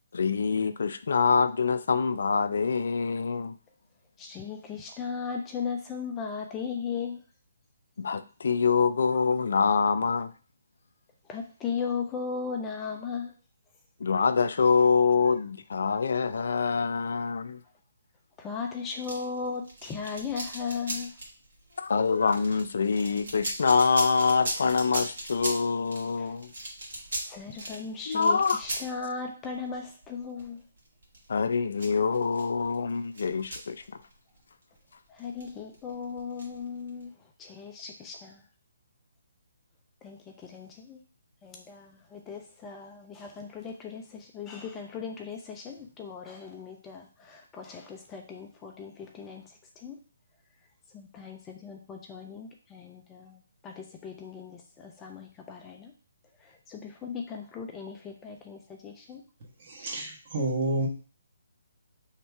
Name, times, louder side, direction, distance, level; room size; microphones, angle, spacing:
voice 1, 0.1-3.6 8.0-10.3 14.0-17.6 21.8-26.5 28.1-28.6 31.3-33.8, left 5 dB, 65° left, 0.3 m, -25 dB
voice 2, 4.2-7.2 11.2-13.3 18.4-21.1 26.2-26.3 27.2-30.6 35.1-38.4 40.0-41.0 41.4-50.0 50.9-55.9 56.4-59.2, left 5 dB, 15° left, 0.5 m, -37 dB
sound 1, 18.9-34.4 34.6-34.8 35.2-37.0, right 1 dB, 70° right, 1.7 m, -38 dB
voice 3, 59.6-60.9, right 2 dB, 40° right, 1.4 m, -29 dB
3.2 x 2.8 x 4.5 m
hypercardioid pair, 150°, 0 cm